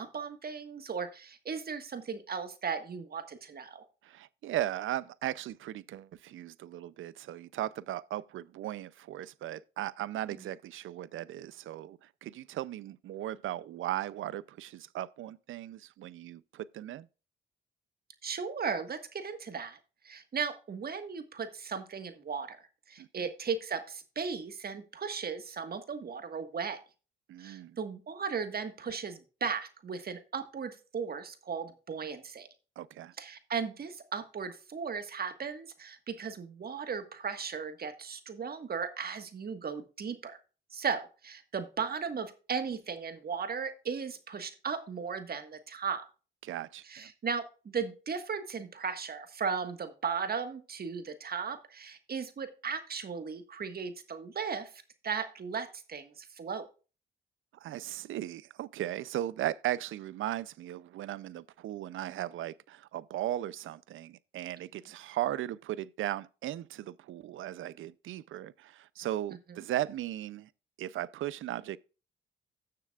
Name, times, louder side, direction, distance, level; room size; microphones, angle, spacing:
voice 1, 0.0-3.8 10.3-10.5 18.2-19.8 20.0-22.6 22.9-26.8 27.4-32.5 33.2-40.4 40.7-46.0 46.9-54.7 55.0-56.7, right 6 dB, 45° right, 1.5 m, -36 dB
voice 2, 4.0-17.1 23.0-23.2 27.3-27.8 32.8-33.1 46.4-47.1 57.6-70.5 70.8-71.8, right 13 dB, 75° right, 0.5 m, -37 dB
16.5 x 6.8 x 2.4 m
cardioid pair, 80°, 21 cm